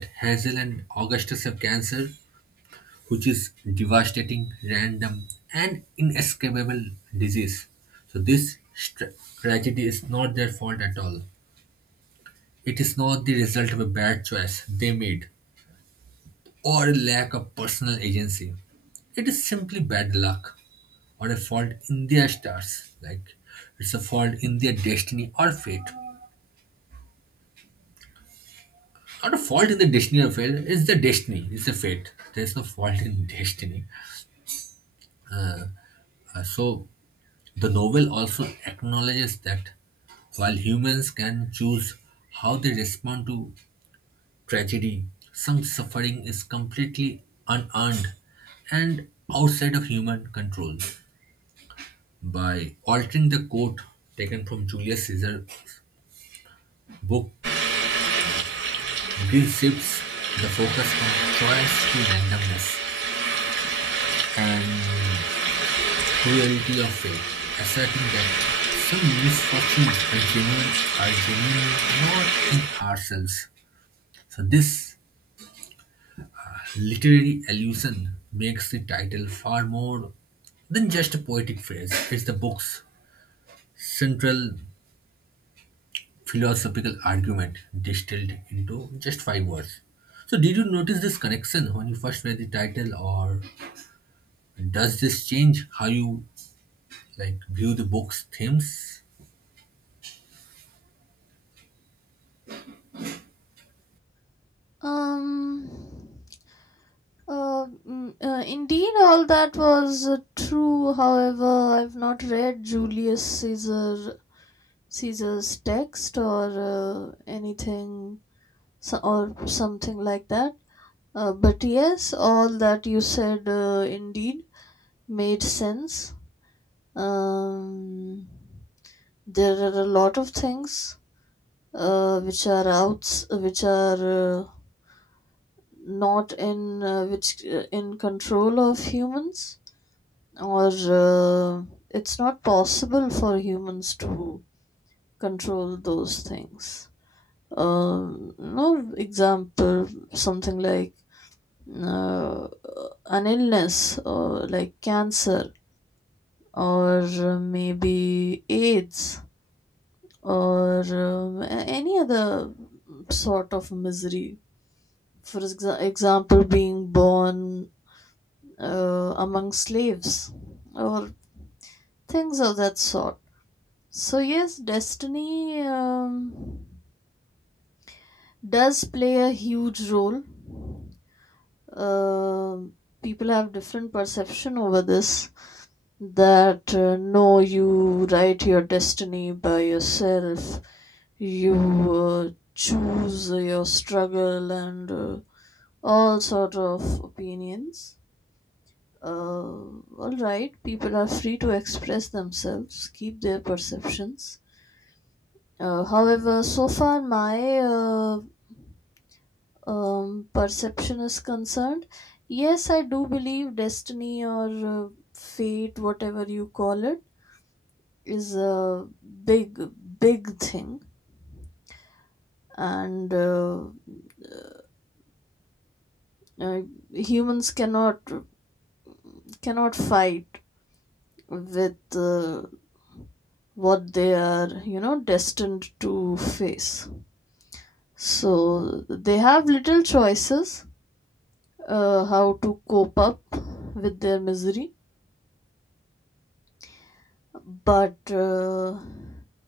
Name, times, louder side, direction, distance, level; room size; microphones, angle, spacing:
voice 1, 0.0-2.2 2.7-7.6 8.1-11.2 12.7-15.3 16.6-18.6 19.2-20.5 21.2-23.2 23.5-26.3 28.5-28.6 29.1-34.6 35.3-35.7 36.3-36.9 37.6-39.6 40.1-42.0 42.3-43.5 44.5-45.1 45.3-47.2 47.5-48.1 48.4-51.0 51.8-51.9 52.2-53.9 54.2-55.8 56.3-56.5 56.9-57.3 58.2-58.5 59.2-60.0 60.4-62.8 63.2-63.6 63.9-64.0 64.3-65.3 66.2-67.2 67.5-73.5 74.3-74.9 75.4-75.7 76.2-80.1 80.7-82.8 83.5-84.7 85.9-89.8 90.1-93.9 94.6-96.5 96.9-99.0 100.0-100.2 102.5-103.2, right 5 dB, 50° right, 0.3 m, -25 dB
sound 1, 57.4-72.8, right 6 dB, 85° right, 0.6 m, -25 dB
voice 2, 104.8-106.1 107.3-114.2 114.9-118.2 118.8-120.5 121.1-124.4 125.1-126.1 127.0-128.3 129.3-130.9 131.7-134.5 135.8-139.5 140.4-141.7 142.0-144.4 145.2-146.8 147.6-150.9 151.7-152.5 152.8-155.4 156.6-159.2 160.2-162.5 162.9-164.4 165.3-167.6 168.6-171.1 171.6-171.7 172.1-173.1 173.9-176.6 178.4-180.8 181.8-182.7 183.0-185.6 186.0-190.6 191.2-192.3 192.6-195.2 195.8-197.9 199.0-204.3 205.6-208.3 209.7-214.9 215.2-217.0 218.1-220.8 222.6-224.0 224.3-224.4 226.4-228.2 229.3-230.2 231.3-232.5 233.0-233.1 233.6-237.0 237.5-237.6 238.0-240.6 241.6-244.7 247.5-249.1, left 1 dB, 20° left, 0.4 m, -24 dB
2.8 x 2.0 x 2.3 m
head